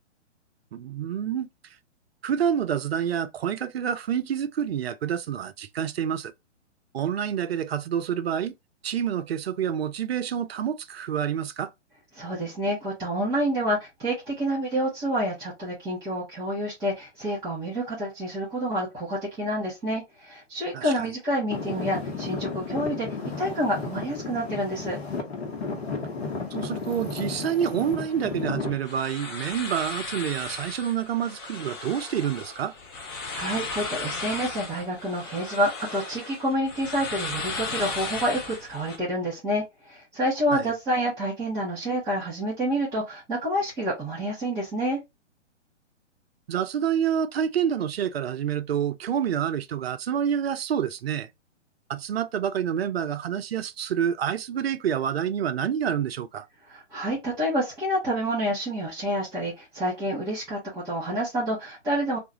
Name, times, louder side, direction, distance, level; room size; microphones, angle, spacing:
voice 1, 0.7-1.5 2.2-6.3 6.9-8.5 8.8-11.7 20.7-21.1 26.5-32.7 40.5-40.7 46.5-51.3 51.9-56.5, right 9 dB, 55° right, 0.5 m, -28 dB
voice 2, 12.2-23.1 23.4-25.0 33.3-45.0 56.7-62.2, equal, 10° right, 2.0 m, -28 dB
Traffic noise roadway noise / Engine, 21.5-28.7, left 4 dB, 55° left, 1.1 m, -33 dB
sound 1, 28.7-39.0, left 3 dB, 20° left, 0.5 m, -36 dB
3.6 x 2.4 x 2.9 m
figure-of-eight pair, 125°, 37 cm